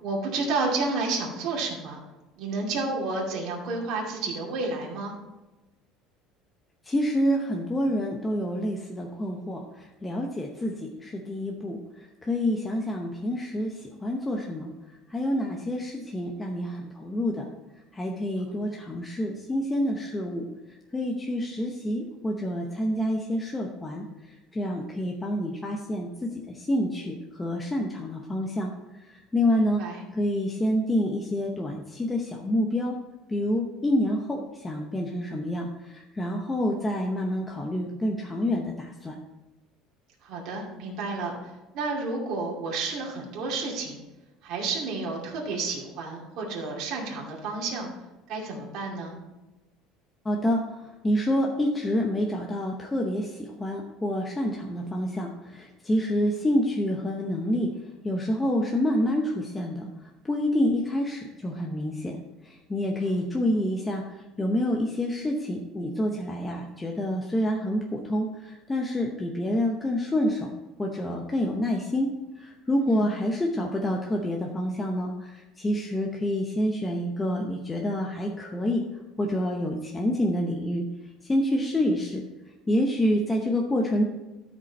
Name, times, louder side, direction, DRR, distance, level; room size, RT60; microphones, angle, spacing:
voice 1, 0.0-2.0 2.4-5.1 18.7-18.8 29.6-30.0 40.2-44.0 44.4-47.9 48.3-49.2 72.9-73.1, right 3 dB, 55° right, -2 dB, 2.6 m, -31 dB
voice 2, 6.9-11.8 12.2-14.7 15.1-17.5 17.9-20.5 20.9-24.1 24.5-28.7 29.1-29.8 30.1-33.0 33.3-39.2 50.2-57.7 58.0-59.9 60.2-62.2 62.4-70.5 70.8-72.1 72.4-78.8 79.2-80.8 81.3-82.2 82.7-84.0, left 1 dB, 10° left, 0 dB, 0.8 m, -27 dB
13.0 x 5.3 x 4.1 m, 1.1 s
cardioid pair, 145°, 0 cm